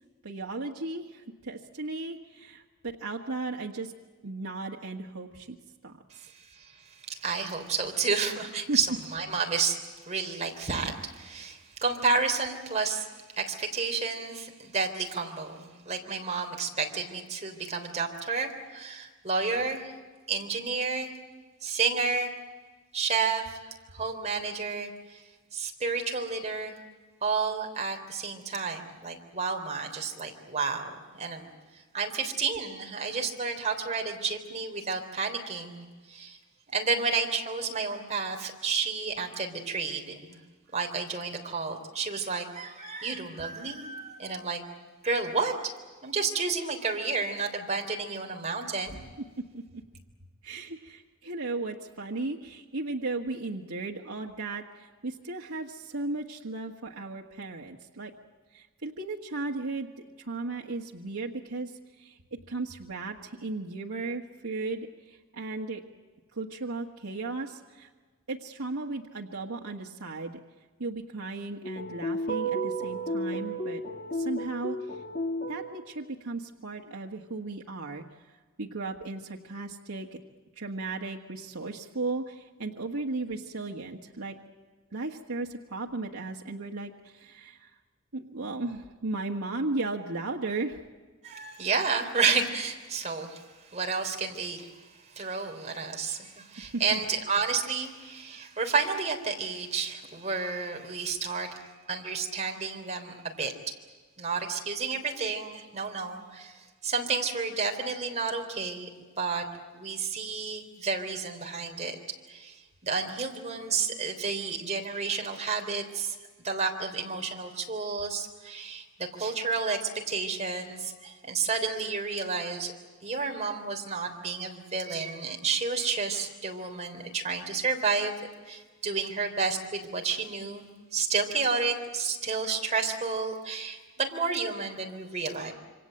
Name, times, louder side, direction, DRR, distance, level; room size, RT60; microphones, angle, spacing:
voice 1, 0.2-3.9 4.2-5.6 5.8-6.0 8.7-8.8 49.5-49.8 50.4-58.1 58.5-65.8 66.3-67.9 68.3-70.4 70.8-73.8 74.1-75.0 75.5-78.0 78.6-80.2 80.6-84.4 84.9-87.7 88.1-90.8 96.9-97.0, right 3 dB, 85° right, -1 dB, 1.6 m, -36 dB
voice 2, 6.1-8.9 9.1-9.8 10.1-13.1 13.4-19.9 20.3-21.1 21.6-22.3 22.9-23.4 23.9-25.2 25.5-26.8 27.2-31.5 31.9-36.4 36.7-40.4 40.7-44.6 45.0-45.5 46.0-49.0 91.2-94.7 95.1-101.6 101.9-103.5 104.2-108.9 109.2-109.4 109.7-112.0 112.3-116.2 116.4-118.8 119.1-122.7 123.0-128.1 128.5-135.5, right 4 dB, 30° right, 3 dB, 3.6 m, -31 dB
Soft suspense music, 71.6-75.8, right 1 dB, 40° left, 2.9 m, -32 dB
27.0 x 25.0 x 7.8 m, 1.4 s
head